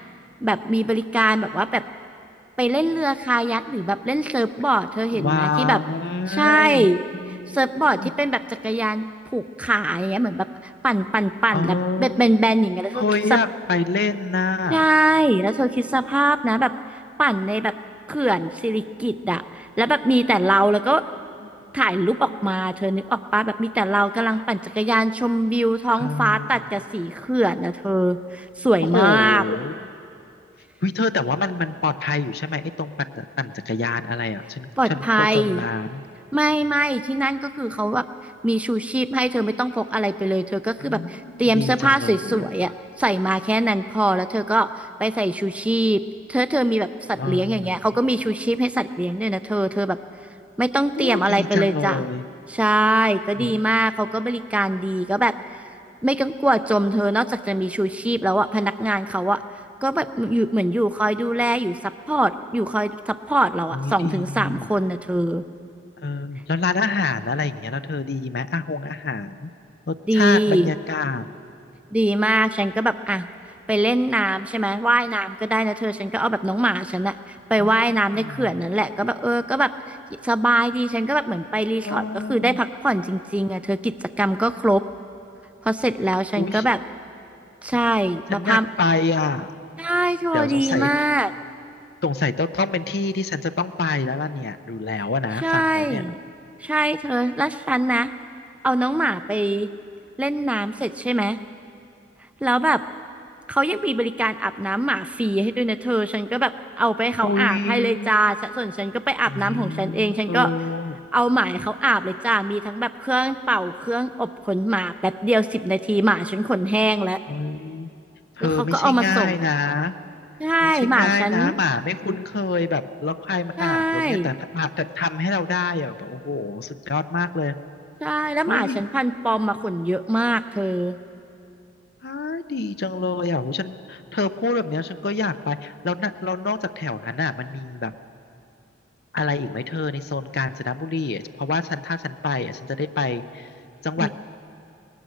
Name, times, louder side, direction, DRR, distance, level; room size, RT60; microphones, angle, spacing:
voice 1, 0.4-1.8 2.6-5.8 6.3-7.0 7.5-9.0 9.3-13.0 13.3-13.4 14.7-16.7 17.2-17.7 18.1-21.0 21.7-29.4 34.8-35.7 36.3-38.0 38.4-42.7 43.0-46.0 46.3-50.0 50.6-52.0 52.5-55.4 56.0-59.4 59.8-65.4 70.1-70.7 71.9-73.3 73.7-77.1 77.5-80.0 80.2-84.8 85.6-86.8 87.6-88.7 89.8-91.3 95.4-96.2 96.6-98.1 98.6-99.7 100.2-101.4 102.4-102.8 103.5-110.5 111.1-117.2 118.4-119.3 120.4-121.5 123.6-124.3 128.0-131.0 144.0-144.1, right 1 dB, 5° right, 12 dB, 0.5 m, -22 dB
voice 2, 5.1-6.9 7.1-7.6 7.9-8.1 11.5-12.3 12.9-14.9 22.2-22.4 26.0-26.6 28.8-29.8 30.8-36.0 40.8-42.4 47.2-47.8 51.0-52.3 53.4-53.6 63.7-64.7 66.0-69.5 69.9-71.3 77.6-77.8 78.1-78.6 81.9-82.6 86.4-86.6 88.3-89.5 90.3-91.1 92.0-96.0 107.2-108.1 109.3-111.0 117.3-117.9 118.4-119.9 120.6-127.6 128.5-128.9 132.0-137.9 139.1-143.5 143.8-144.1, left 4 dB, 55° left, 14 dB, 0.6 m, -26 dB
23.5 x 20.0 x 6.4 m, 2.6 s
head